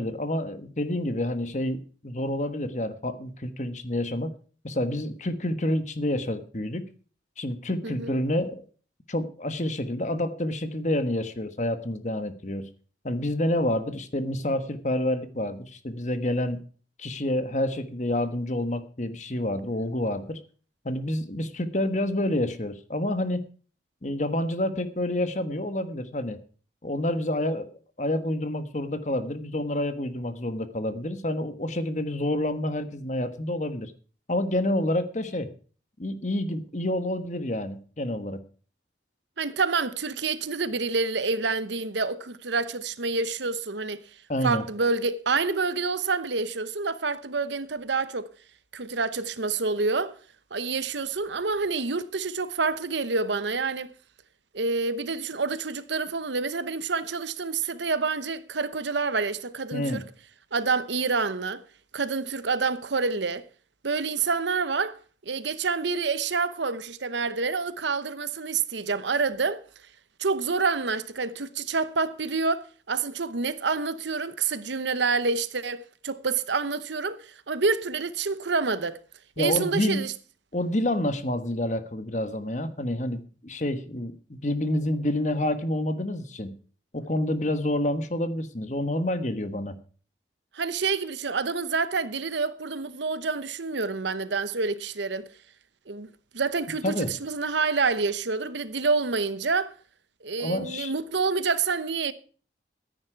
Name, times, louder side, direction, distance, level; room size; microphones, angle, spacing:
voice 1, 0.0-4.3 4.6-6.8 7.4-8.6 9.1-12.7 13.0-16.6 17.0-20.4 20.8-23.4 24.0-26.4 26.8-27.7 28.0-33.9 34.3-35.5 36.0-38.4 44.3-44.6 59.7-60.0 79.4-80.1 80.5-86.6 86.9-89.8 96.8-97.1 100.4-100.9, left 1 dB, 40° left, 1.3 m, -28 dB
voice 2, 39.4-44.0 44.4-48.3 48.7-50.1 50.5-53.9 54.5-60.0 60.5-61.6 61.9-63.4 63.8-65.0 65.2-69.6 70.2-79.0 79.4-80.1 90.5-95.3 95.9-96.1 96.3-99.7 100.2-102.1, right 4 dB, 75° right, 0.9 m, -28 dB
14.0 x 10.0 x 4.6 m
head